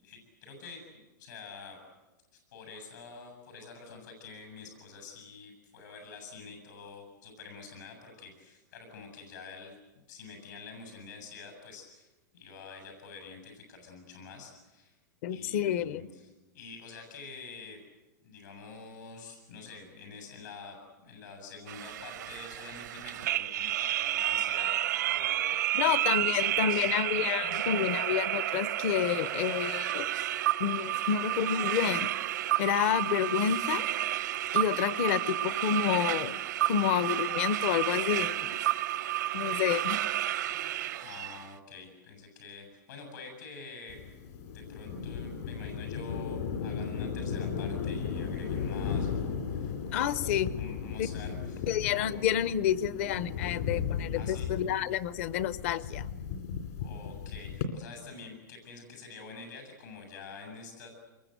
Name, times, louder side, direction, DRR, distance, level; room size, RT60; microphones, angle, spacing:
voice 1, 0.0-0.9 1.2-1.8 2.3-9.7 10.1-15.0 15.3-17.8 18.2-26.9 41.0-44.0 44.4-51.7 52.0-52.1 54.1-54.5 56.8-60.9, left 4 dB, 80° left, 5 dB, 7.7 m, -47 dB
voice 2, 15.2-16.1 25.7-30.1 30.6-32.1 32.6-33.9 34.5-36.4 36.6-38.6 39.3-40.0 49.9-50.5 51.7-56.1, left 9 dB, 45° left, 17 dB, 0.8 m, -29 dB
sound 1, 21.7-41.4, right 13 dB, 80° right, 0.8 m, -31 dB
sound 2, 43.9-57.6, left 6 dB, 65° left, 3.1 m, -36 dB
28.0 x 22.5 x 8.1 m, 1.1 s
supercardioid pair, 175°, 10 cm